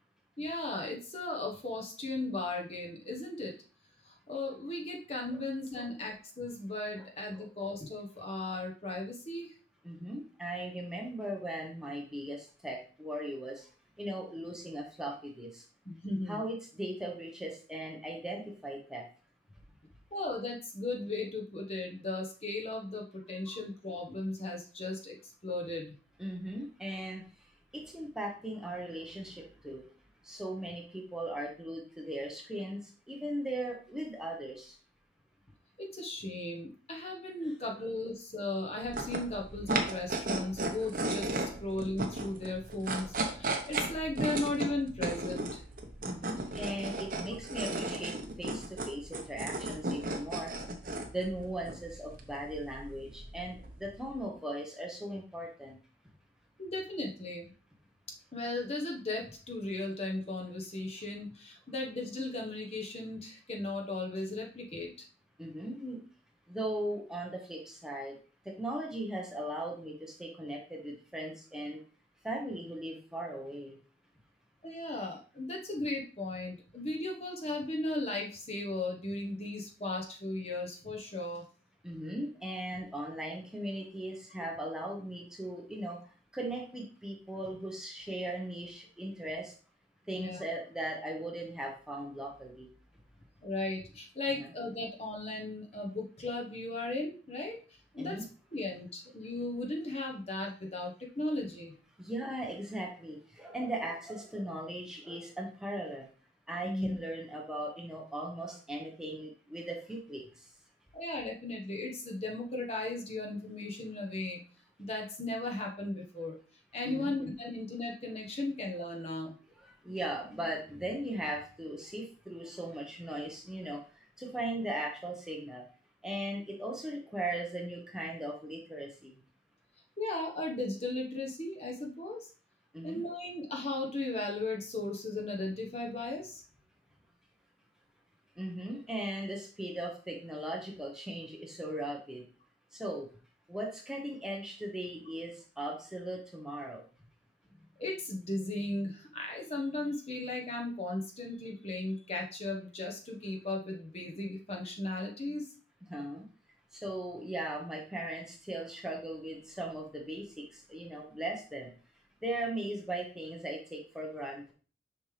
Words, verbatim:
Yeah, it's a, a Faustian bargain, isn't it? Uh, we get convenience and access, but at the cost of our privacy. hmm I remember when my biggest tech worry was, you know, losing a floppy disk, how its data breaches and identify theft. Oh, that's good way to put it. The scale of the potential problems has just exploded. Mm-hmm. And it's impacting our relationship too. So many people are glued to their screens, even they're with others. It's a shame. I have been couples. Uh, I have seen couples at restaurants both just scrolling through their phones. It's like they're not even present. Mhm. And it makes me appreciate face to face interactions even more. The nuances of body language and the tone of voice are so important. Definitely. Well, there's a depth to real-time conversation that digital communication cannot always replicate. Mhm. Though, on the flip side, technology has allowed me to stay connected with friends and family who live far away. Yeah, that's a great point. Video calls have been a lifesaver during these past few years for sure. Mhm. And online communities have allowed me to, you know, connect with people who share niche interests, things Yeah, that, that I wouldn't have found locally. right. Like Uh-huh. uh, that online uh, book club you are in, right? hmm That's brilliant. You wouldn't have that without technology. Yeah, exactly. And the access to knowledge is unparalleled. I can Mm. learn about, you know, almost anything with a few clicks. Yeah, definitely. It's democratized your information in a way that's never happened before. Anyone with an internet connection can learn now. Yeah, but then you have to sift through so much noise, you know, to find the actual signal. And it also requires a new kind of literacy. Yeah, a digital literacy, I suppose, and hmm knowing how to evaluate sources and identify bias. hmm And the speed of technological change is so rapid. So, what's cutting edge today is obsolete tomorrow. It's dizzying. I sometimes feel like I'm constantly playing catch up just to keep up with basic functionalities. Huh? So, yeah, my parents still struggle with some of the basics, you know, bless them. They're amazed by things I take for granted.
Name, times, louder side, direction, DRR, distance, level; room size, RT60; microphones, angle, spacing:
voice 1, 0.4-3.5 4.0-9.5 15.8-16.4 20.1-25.2 25.4-25.9 35.8-45.6 56.6-57.5 58.3-65.1 74.6-81.4 90.2-90.4 93.4-97.6 97.9-98.2 98.5-101.7 106.6-107.0 110.9-114.4 114.8-116.4 116.7-119.3 130.0-132.3 132.8-136.4 147.8-155.5, left 2 dB, 35° left, 1 dB, 1.1 m, -36 dB
voice 2, 9.8-13.7 14.0-15.6 16.3-19.0 23.5-23.6 26.2-27.2 27.7-29.8 30.2-32.8 33.1-34.8 46.0-50.5 51.1-55.8 65.4-66.0 66.5-68.2 68.4-71.8 72.2-73.8 81.8-86.0 86.3-89.5 90.1-92.7 94.3-94.5 98.0-98.3 102.0-106.1 106.5-110.2 116.8-117.1 119.6-125.6 126.0-129.1 132.7-133.0 138.4-142.2 142.7-143.1 143.5-146.8 155.9-156.2 156.7-161.7 162.2-164.5, right 1 dB, 5° right, -1 dB, 1.0 m, -38 dB
sound 1, 38.8-54.2, right 2 dB, 45° right, 1.0 m, -36 dB
7.0 x 5.3 x 3.3 m, 0.40 s
head